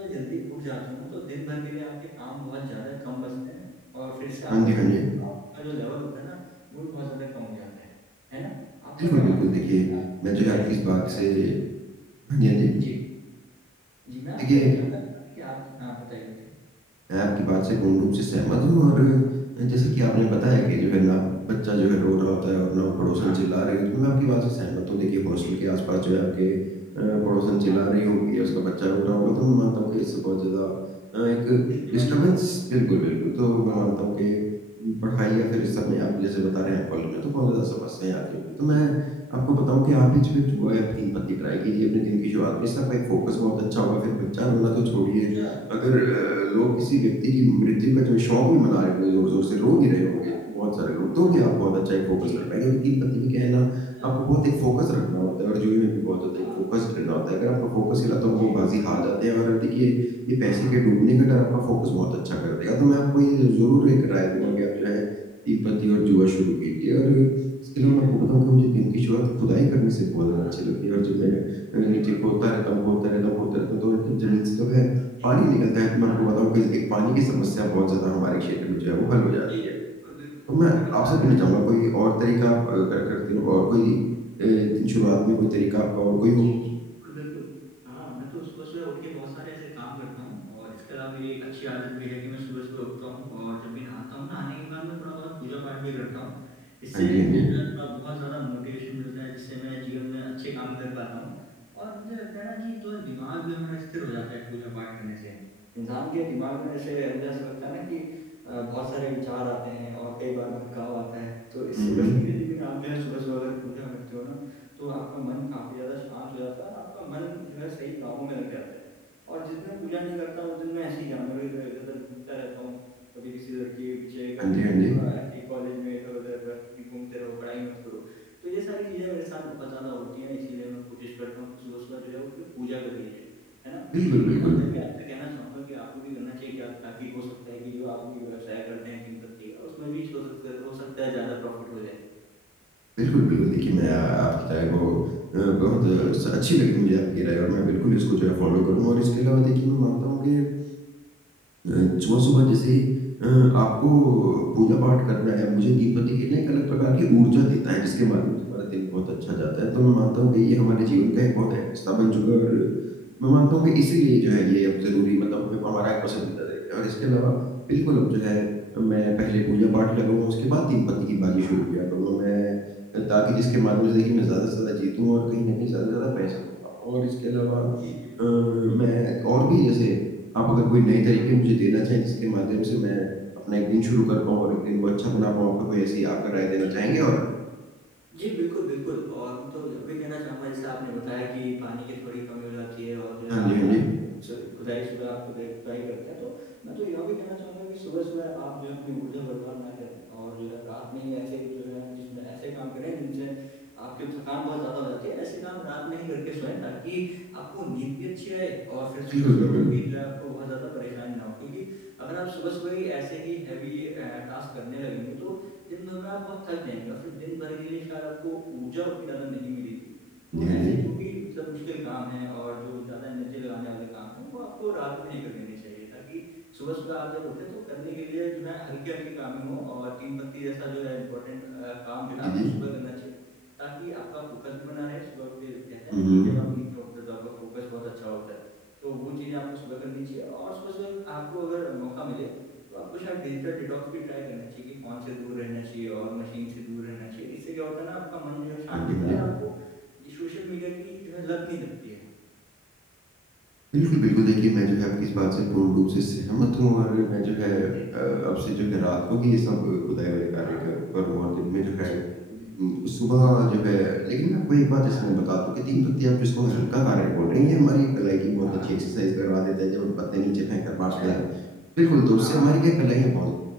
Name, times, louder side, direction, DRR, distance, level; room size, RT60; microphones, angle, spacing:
voice 1, 0.0-4.9 5.2-6.4 6.7-7.9 8.3-8.5 8.8-9.6 9.9-10.0 10.4-10.7 11.0-11.2 12.7-12.9 14.1-15.0 15.3-16.5 19.8-20.1 23.2-23.3 25.4-25.5 27.6-27.7 31.6-32.3 33.7-33.9 38.7-38.8 45.3-45.6 46.5-46.8 50.1-50.4 51.2-51.5 52.2-52.4 54.0-54.2 56.3-56.7 58.4-58.7 60.4-60.7 64.4-64.5 67.8-68.3 70.3-70.6 71.8-72.2 74.2-74.4 75.2-75.4 76.0-76.3 79.5-79.6 80.0-80.4 80.7-81.4 86.4-86.7 87.0-87.5 87.8-101.3 101.7-105.4 105.7-118.6 119.3-122.8 123.1-133.2 133.6-141.9 148.4-148.9 160.7-160.9 163.5-163.6 169.6-169.8 171.4-171.7 172.9-173.4 176.1-176.4 177.8-178.4 181.1-181.3 186.6-186.7 188.1-219.9 220.3-226.2 226.5-233.1 233.6-238.2 238.8-242.3 242.7-249.7 250.0-252.0 257.7-258.3 260.3-260.6 261.8-262.0 262.3-262.5 264.8-265.1 266.5-266.6 268.4-268.7 270.9-271.2 272.2-272.6, right 1 dB, 55° right, -5 dB, 0.8 m, -35 dB
voice 2, 4.5-5.1 9.0-9.9 10.2-11.5 12.3-12.7 14.4-14.7 17.1-19.3 19.6-26.6 27.0-30.7 31.1-31.6 31.9-34.4 34.8-38.9 39.3-45.3 45.7-52.2 52.5-56.4 56.7-59.9 60.3-65.0 65.5-67.3 67.8-71.4 71.7-74.9 75.2-79.7 80.5-84.0 84.4-86.5 96.9-97.5 111.8-112.2 124.4-125.0 133.9-134.6 143.0-145.0 145.3-150.5 151.6-152.9 153.2-162.7 163.2-167.3 167.7-168.5 168.7-172.5 172.9-177.7 178.2-180.0 180.3-183.1 183.5-187.2 193.3-193.8 209.1-209.7 220.3-220.8 232.2-232.5 235.9-236.4 248.7-249.2 253.7-262.0 262.5-271.2 271.8-273.3, right 1 dB, 90° right, -1 dB, 0.5 m, -22 dB
2.9 x 2.0 x 2.4 m, 1.2 s
head